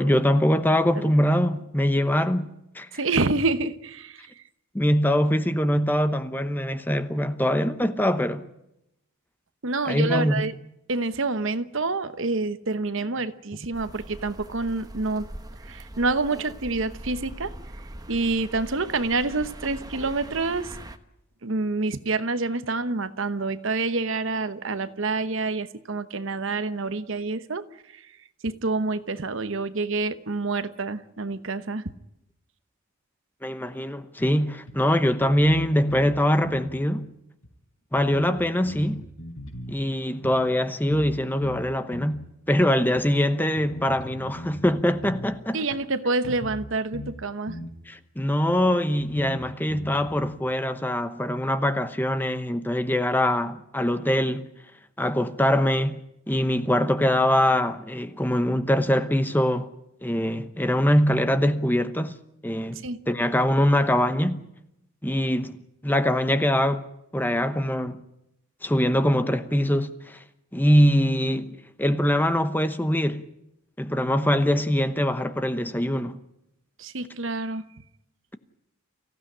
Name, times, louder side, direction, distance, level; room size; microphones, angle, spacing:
voice 1, 0.0-2.9 4.7-8.5 9.9-10.5 33.4-37.1 37.9-39.0 39.7-45.6 47.9-54.4 55.0-56.0 56.3-59.7 60.0-62.2 62.4-62.8 63.1-64.5 65.0-65.5 65.8-66.8 67.1-68.0 68.6-70.2 70.5-73.2 73.8-76.2, equal, 10° left, 0.9 m, -23 dB
voice 2, 2.9-4.3 9.6-10.5 10.9-15.3 15.6-17.5 18.1-20.8 21.4-28.1 28.4-31.9 45.5-47.6 62.8-63.0 76.8-77.7, right 3 dB, 60° right, 1.0 m, -27 dB
sound 1, 13.7-21.0, right 1 dB, 15° right, 1.0 m, -41 dB
sound 2, 34.2-34.3 34.7-34.8 35.2-36.2 36.4-36.7 37.4-37.5 38.0-39.8 40.2-40.3 40.9-41.2 41.4-42.2 43.0-43.1 43.6-45.3 45.7-45.8 46.2-47.2 47.5-47.7 48.5-48.6 49.0-50.3, left 1 dB, 75° left, 5.2 m, -38 dB
24.0 x 15.5 x 10.0 m
head